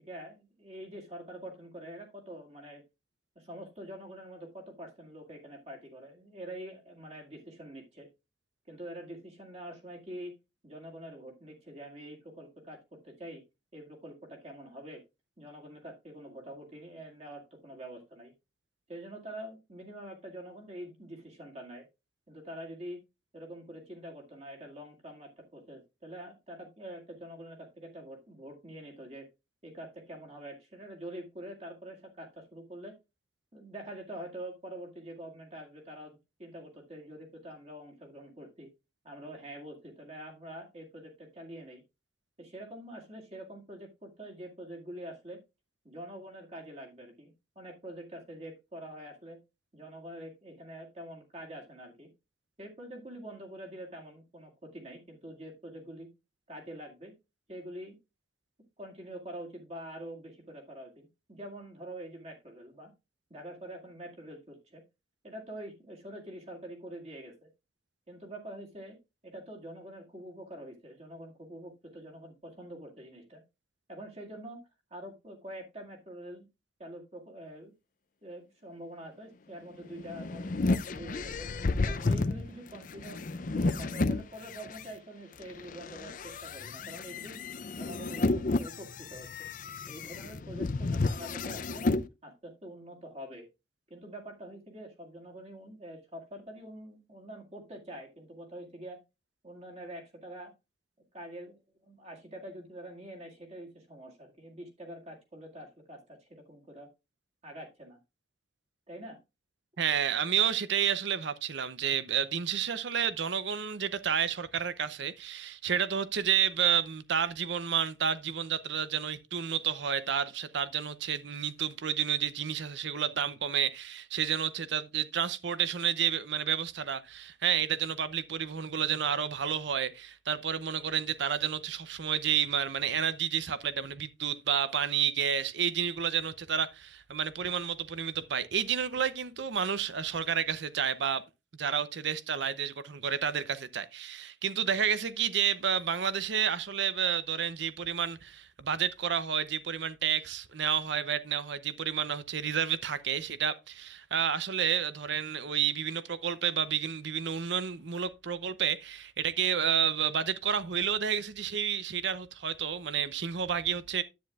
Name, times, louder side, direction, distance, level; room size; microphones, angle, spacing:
voice 1, 0.0-2.8 3.4-8.1 8.7-10.3 10.6-13.4 13.7-15.0 15.4-18.3 18.9-21.9 22.3-23.0 23.3-29.3 29.6-32.9 33.5-38.7 39.0-41.8 42.4-45.4 45.8-49.4 49.7-52.1 52.6-56.1 56.5-57.1 57.5-58.0 58.8-62.9 63.3-64.8 65.2-67.5 68.1-69.0 69.2-73.4 73.9-74.6 74.9-76.5 76.8-77.7 78.2-81.5 81.8-83.2 83.5-87.4 87.7-89.5 89.9-91.9 92.2-93.5 93.9-99.0 99.4-100.5 101.1-106.9 107.4-108.0 108.9-109.2, right 1 dB, 35° right, 2.1 m, -45 dB
sound 1, 79.8-84.8 85.4-92.1, left 3 dB, 45° left, 0.5 m, -32 dB
voice 2, 109.8-141.2 141.6-164.0, right 8 dB, 70° right, 0.6 m, -30 dB
10.0 x 9.2 x 2.4 m
head